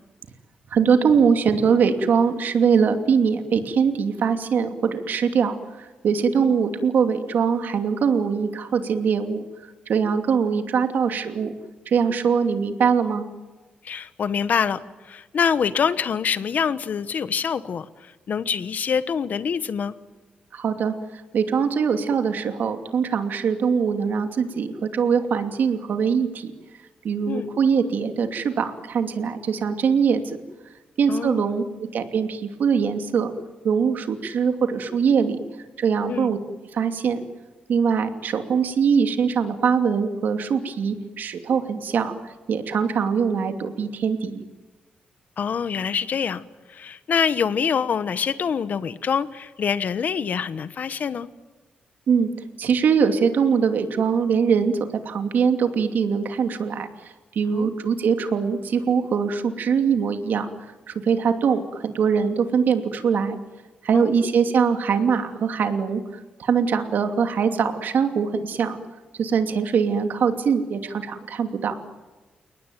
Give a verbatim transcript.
很多动物选择伪装是为了避免被天敌发现或者吃掉。有些动物通过伪装还能更容易靠近猎物，这样更容易抓到食物。这样说你明白了吗？我明白了。那伪装成什么样子最有效果？能举一些动物的例子吗？好的，伪装最有效的时候，通常是动物能让自己和周围环境合为一体。比如嗯，枯叶蝶的翅膀看起来就像真叶子，变色哦，龙会改变皮肤的颜色，融入树枝或者树叶里，这样不容嗯，易被发现。另外，手工蜥蜴身上的花纹和树皮、石头很像，也常常用来躲避天敌。哦，原来是这样。那有没有哪些动物的伪装连人类也很难发现呢？嗯，其实有些动物的伪装，连人走在旁边都不一定能看出来。比如哦，竹节虫几乎和树枝一模一样，除非它动，很多人都分辨不出来。还有一哦，些像海马和海龙，它们长得和海藻、珊瑚很像，就算潜水员靠近，也常常看不到。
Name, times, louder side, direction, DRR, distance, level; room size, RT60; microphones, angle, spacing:
voice 1, 0.7-9.5 9.9-11.5 11.9-13.3 20.5-20.9 21.3-26.5 27.0-30.4 31.0-33.3 33.6-35.4 35.8-36.4 36.7-37.2 37.7-42.1 42.5-44.5 52.1-52.3 52.6-54.8 55.0-56.9 57.3-60.5 60.9-63.4 63.8-66.0 66.4-68.8 69.2-71.7, right 6 dB, 65° right, 7 dB, 2.7 m, -22 dB
voice 2, 13.8-14.8 15.1-17.8 18.3-19.9 27.3-27.5 31.1-31.5 36.1-36.3 45.4-46.4 46.7-51.3 57.5-57.7 63.9-64.2, left 7 dB, 55° left, 14 dB, 1.2 m, -25 dB
30.0 x 19.0 x 9.2 m, 1.3 s
cardioid pair, 120°, 3 cm